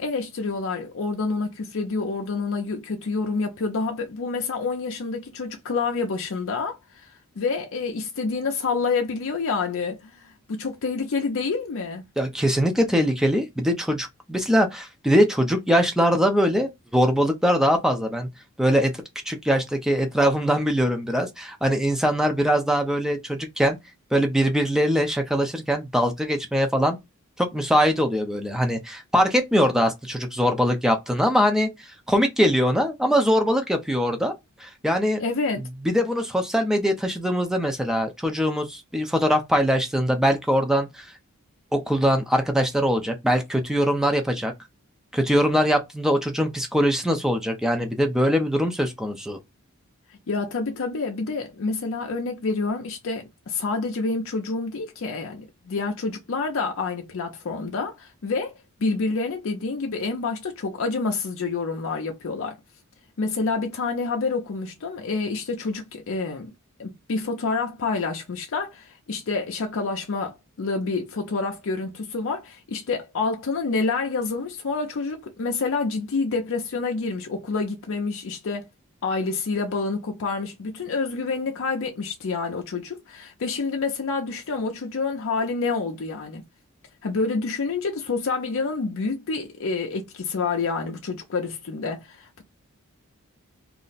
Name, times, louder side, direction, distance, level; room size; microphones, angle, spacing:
voice 1, 0.0-12.1 35.2-35.6 50.3-62.6 63.2-66.5 66.8-78.7 79.0-86.4 87.0-92.4, left 4 dB, 65° left, 0.5 m, -28 dB
voice 2, 12.2-18.3 18.6-18.9 19.3-23.8 24.1-27.0 27.4-31.7 32.1-34.3 34.6-35.2 35.8-41.1 41.7-44.5 45.1-49.4, equal, ahead, 0.5 m, -22 dB
2.5 x 2.1 x 3.9 m
head